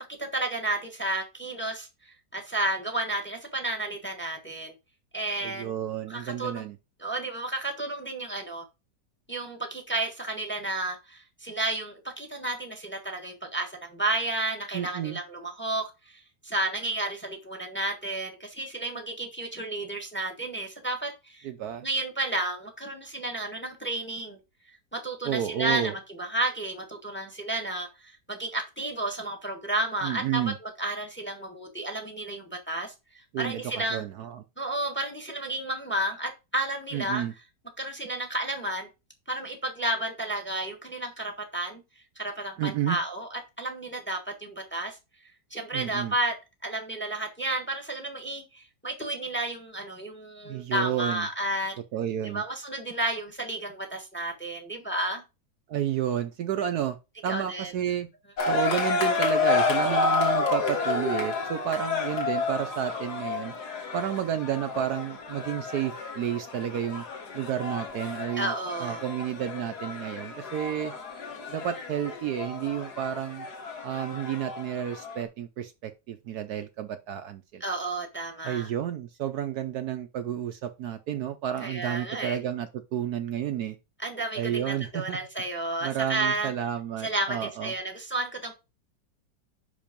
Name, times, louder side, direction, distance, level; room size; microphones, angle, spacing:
voice 1, 0.2-1.9 2.3-4.7 5.1-5.7 6.1-6.7 7.0-8.6 9.3-21.5 21.8-24.4 24.9-34.0 34.6-37.2 37.8-38.9 39.3-41.8 42.1-45.0 45.5-46.3 46.6-51.8 52.2-55.2 57.3-57.7 68.4-69.0 71.1-71.2 77.6-78.7 81.6-82.4 84.0-86.5 87.0-88.5, right 2 dB, 5° left, 1.2 m, -32 dB
voice 2, 5.4-6.8 14.7-15.2 21.4-21.8 25.2-25.9 30.0-30.6 33.3-34.4 36.9-37.3 42.6-43.0 45.7-46.1 50.4-51.3 51.9-52.4 55.7-57.0 57.2-58.1 58.5-63.5 63.9-67.0 67.3-68.5 68.8-70.9 71.5-73.5 73.8-77.6 78.4-83.8 84.3-85.2 85.8-87.7, right 10 dB, 70° right, 1.1 m, -31 dB
sound 1, 58.4-75.2, left 4 dB, 60° left, 1.9 m, -30 dB
5.9 x 5.3 x 5.1 m
omnidirectional pair, 1.9 m